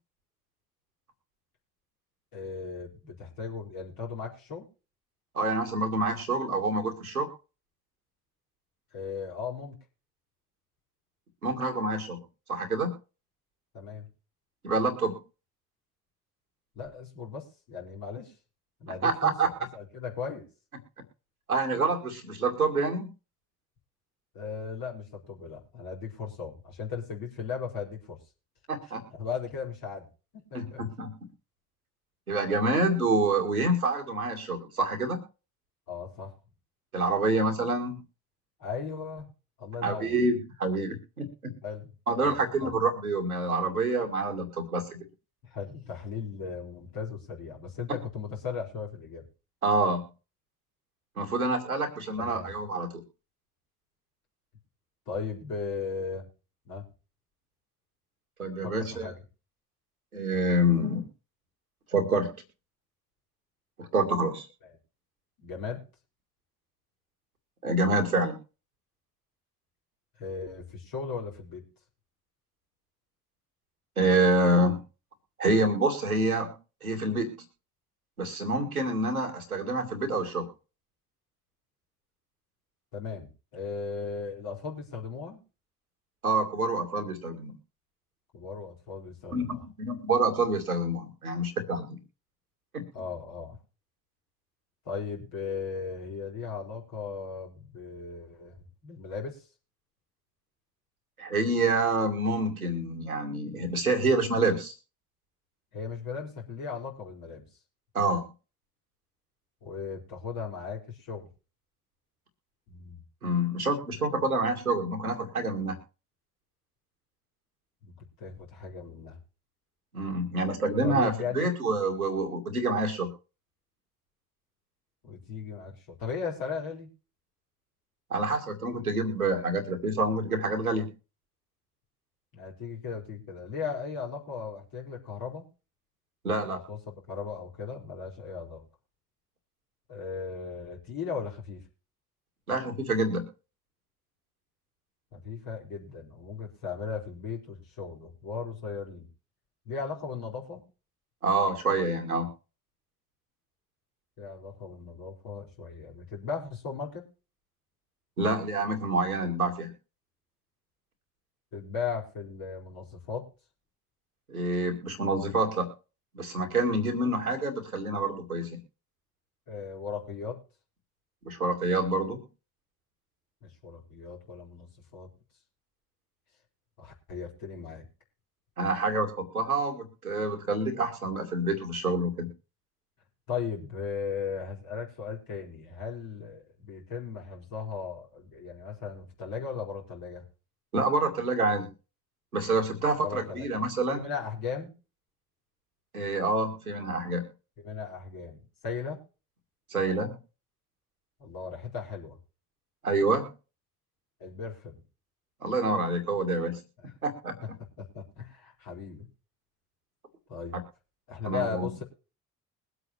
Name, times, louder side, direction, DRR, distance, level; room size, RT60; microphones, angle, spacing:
voice 1, 2.3-4.7 8.9-9.8 13.7-14.1 16.7-18.3 18.8-20.5 24.3-28.2 28.8-30.1 30.5-30.8 35.9-36.3 38.6-39.3 39.6-40.2 41.6-41.9 42.2-42.7 45.4-49.2 52.2-52.5 55.1-56.3 56.6-56.9 58.6-59.2 65.4-65.8 70.2-71.6 82.9-85.4 88.3-89.6 92.9-93.6 94.8-99.4 105.7-107.5 109.6-111.3 112.7-113.0 117.8-119.2 120.8-121.5 125.0-126.9 132.3-135.5 136.4-138.6 139.9-141.6 145.1-149.1 149.6-150.6 154.2-157.0 161.5-163.3 169.5-170.4 173.4-175.1 176.8-177.9 183.3-190.2 193.0-193.6 193.9-194.7 197.6-199.0 201.2-202.2 204.2-204.8 206.8-206.9 207.4-209.1 210.3-210.6 211.1-211.8, left 6 dB, 50° left, 0 dB, 4.4 m, -37 dB
voice 2, 5.3-7.3 11.4-12.2 12.5-12.9 14.6-15.2 19.0-19.5 21.5-23.1 28.7-29.0 30.5-31.2 32.3-35.2 36.9-38.0 39.8-41.5 42.1-45.0 49.6-50.0 51.2-52.9 58.4-59.1 60.1-61.1 61.9-62.3 63.8-64.5 67.6-68.4 74.0-74.8 75.4-76.5 76.8-77.4 78.2-80.5 86.2-87.5 89.3-92.0 92.7-92.8 101.2-104.7 107.9-108.2 113.2-115.8 119.9-123.1 128.1-130.9 136.2-136.6 142.5-143.2 151.2-152.3 158.2-159.7 164.3-165.7 166.1-168.6 171.2-172.2 178.6-182.3 190.7-191.7 192.3-194.1 195.9-197.2 199.7-200.2 202.8-203.3 205.4-206.6 207.0-207.3 211.3-211.7, right 2 dB, 85° right, 4 dB, 2.2 m, -27 dB
22.5 x 8.1 x 3.0 m, 0.33 s
figure-of-eight pair, 50°, 42 cm